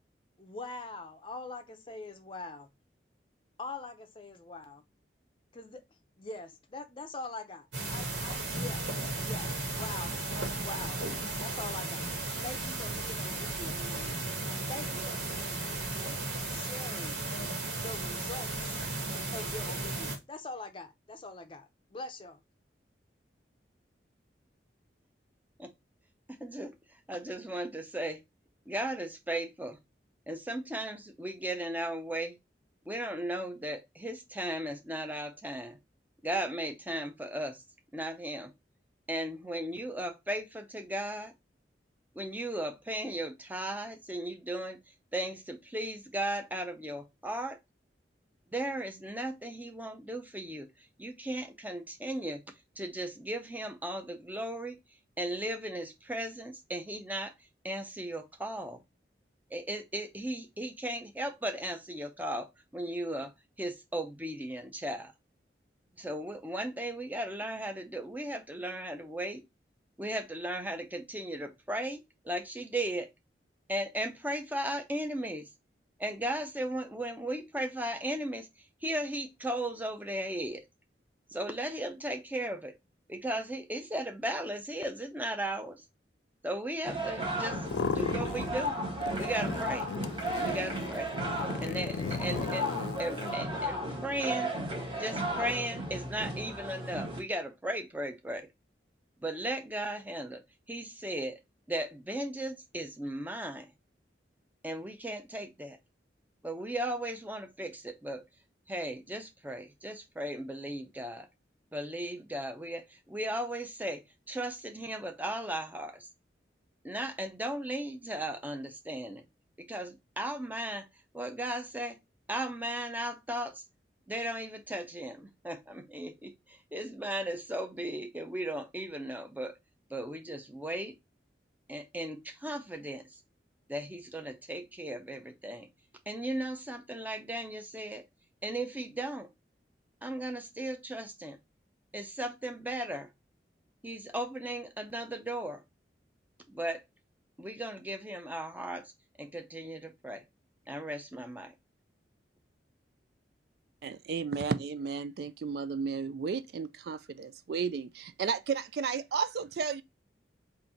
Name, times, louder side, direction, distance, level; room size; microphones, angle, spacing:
voice 1, 0.4-2.7 3.6-4.8 5.5-5.8 6.2-8.9 9.2-10.1 10.6-11.0 11.4-12.1 12.4-13.7 14.7-17.2 17.8-18.8 19.3-22.4, left 3 dB, 30° left, 0.6 m, -43 dB
sound 1, 7.7-20.2, right 2 dB, 80° right, 1.6 m, -35 dB
voice 2, 26.3-26.7 27.1-28.2 28.7-29.8 30.3-32.4 32.9-35.8 36.2-37.6 37.9-38.5 39.1-41.3 42.2-44.8 45.1-47.6 48.5-50.7 51.0-52.4 52.8-54.8 55.2-57.3 57.6-58.8 59.5-65.1 66.0-69.4 70.0-73.1 73.7-75.5 76.0-78.5 78.8-80.6 81.3-82.7 83.1-85.8 86.4-88.7 89.2-89.9 90.4-91.1 91.6-92.7 93.0-94.5 95.0-98.5 99.2-100.4 100.7-101.4 101.7-103.7 104.6-105.8 106.4-108.2 108.7-111.3 111.7-116.1 116.8-119.2 119.6-120.9 121.1-122.0 122.3-123.6 124.1-129.5 129.9-130.9 131.7-133.2 133.7-135.7 136.1-138.0 138.4-139.3 140.0-141.4 141.9-143.1 143.8-145.6 146.5-146.8 147.4-148.9 149.2-150.2 150.7-151.5, right 1 dB, 10° right, 0.6 m, -36 dB
sound 2, 86.8-97.2, right 1 dB, 30° right, 1.7 m, -35 dB
sound 3, 87.5-88.7 89.0-93.4, left 5 dB, 75° left, 0.4 m, -36 dB
voice 3, 153.8-159.8, right 6 dB, 60° right, 0.3 m, -33 dB
3.9 x 2.6 x 4.3 m
head